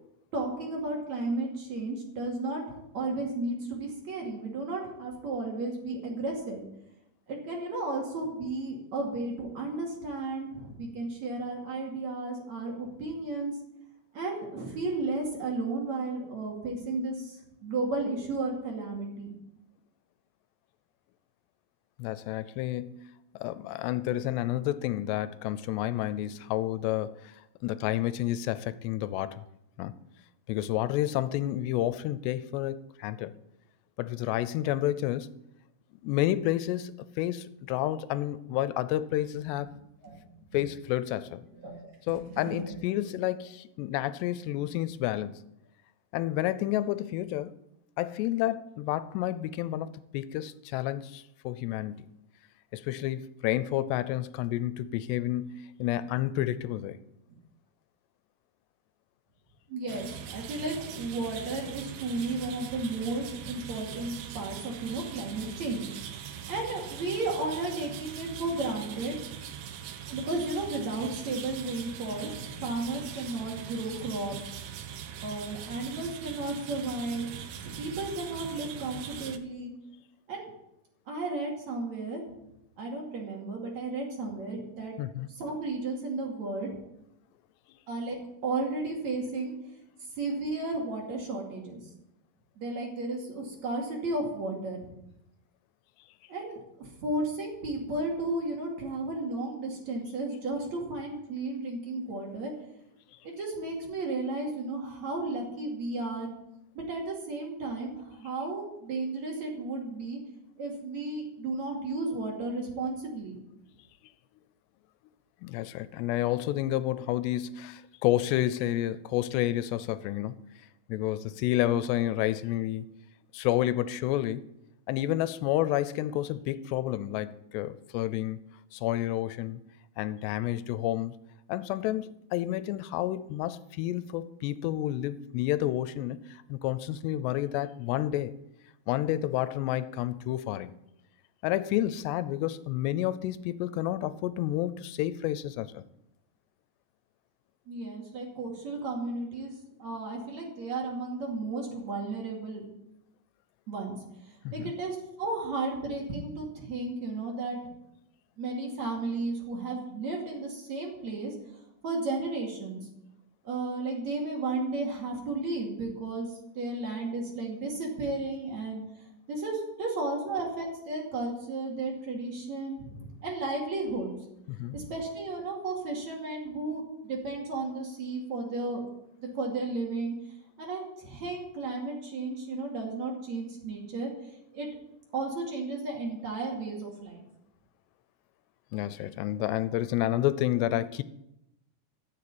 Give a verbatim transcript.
talking about climate change does not always needs to be scary. We do not have to always be aggressive. It can, you know, also be a way to understand. We can share our ideas, our opinions, and feel less alone while uh, facing this global issue or calamity. That's actually, uh, and there is an another thing that comes to my mind is how the the climate change is affecting the water. You know, because water is something we often take for granted, but with rising temperatures, many places face droughts. I mean, while other places have faced floods as well. So, and it feels like nature is losing its balance. And when I think about the future, I feel that what might become one of the biggest challenges for humanity, especially if rainfall patterns continue to behave in, in an unpredictable way. Yes, I feel like water is truly one of the most important parts of, you know, climate change, and we all are taking it for granted because, you know, without stable rainfall, farmers cannot grow crops, or animals cannot survive, people cannot live comfortably. And I read somewhere, I don't remember, but I read somewhere that Mhm. some regions in the world are like already facing severe water shortages. They're like there is a scarcity of water, and forcing people to, you know, travel long distances just to find clean drinking water. It just makes me realize, you know, how lucky we are, but at the same time how dangerous it would be if we do not use water responsibly. That's right. And I also think about how these coastal areas, coastal areas are suffering, you know, because the sea levels are rising slowly but surely. And even a small rise can cause a big problem like uh, flooding, soil erosion, and damage to homes. And sometimes I imagine how it must feel for people who live near the ocean and constantly worry that one day, one day the water might come too far in. And I feel sad because many of these people cannot afford to move to safe places as well. Yes, like coastal communities, uh, I feel like they are among the most vulnerable ones. Like it is so heartbreaking to think, you know, that many families who have lived in the same place for generations, uh, like they may one day have to leave because their land is like disappearing, and this is this also affects their culture, their tradition, and livelihoods, especially, you know, for fishermen who depends on the sea for their the, for their living. And I think climate change, you know, does not change nature, it also changes the entire ways of life. That's right. And the, and there is an, another thing that I keep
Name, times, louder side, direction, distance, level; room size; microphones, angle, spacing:
voice 1, 0.3-6.6 7.3-13.5 14.1-19.4 40.0-40.3 41.5-42.2 42.5-42.8 59.7-66.2 66.5-69.2 70.1-74.4 75.2-77.4 77.8-79.7 80.3-80.5 81.1-82.2 82.8-85.0 85.4-86.7 87.9-88.2 88.4-89.5 90.2-91.8 92.6-94.8 96.3-102.5 103.2-106.3 106.8-110.2 110.6-113.4 147.7-149.5 149.8-152.6 153.7-154.0 154.5-157.6 158.4-161.3 161.8-162.8 163.4-168.8 169.3-174.1 174.7-178.8 179.2-180.2 180.6-184.1 184.5-184.7 185.1-187.2, right 3 dB, 45° right, 3.4 m, -33 dB
voice 2, 22.0-23.0 23.4-27.3 27.6-29.5 29.8-29.9 30.5-33.3 34.0-35.3 36.0-39.7 40.5-41.4 42.1-45.4 46.1-47.6 48.0-49.9 50.1-52.1 52.7-57.0 85.0-85.3 115.4-120.4 120.9-122.9 123.3-124.4 124.9-128.4 128.7-129.6 130.0-131.1 131.5-138.3 138.9-140.7 141.4-145.8 154.5-154.7 174.5-174.8 188.7-191.0, left 14 dB, 85° left, 2.8 m, -30 dB
sound 1, 59.9-79.4, right 9 dB, 75° right, 2.6 m, -42 dB
14.0 x 7.4 x 8.6 m
omnidirectional pair, 4.9 m